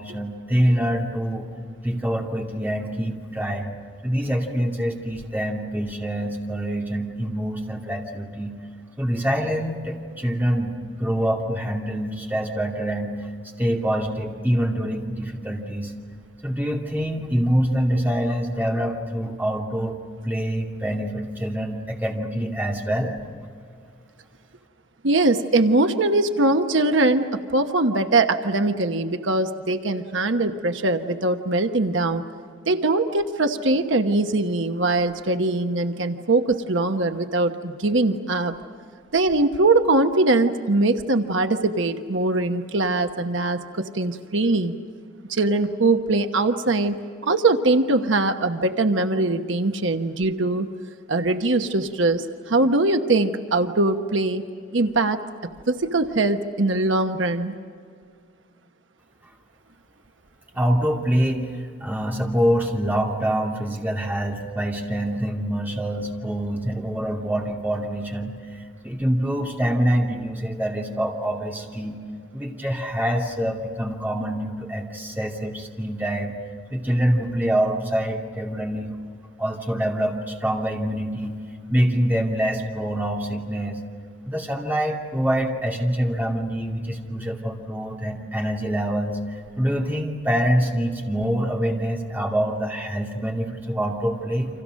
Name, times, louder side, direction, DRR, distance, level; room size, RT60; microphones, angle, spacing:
voice 1, 0.0-1.5 1.8-3.8 4.0-8.6 9.0-10.7 11.0-13.3 13.6-15.9 16.4-20.0 20.2-23.1 60.5-61.4 61.8-72.0 72.3-76.4 76.7-78.9 79.4-81.3 81.7-83.8 84.2-94.5, equal, 10° right, -1 dB, 2.6 m, -25 dB
voice 2, 25.0-32.2 32.7-38.5 39.1-44.7 45.3-46.9 47.2-50.7 51.1-54.4 54.7-55.2 55.7-57.6, right 2 dB, 80° right, 7 dB, 1.1 m, -21 dB
30.0 x 26.0 x 6.4 m, 2.2 s
head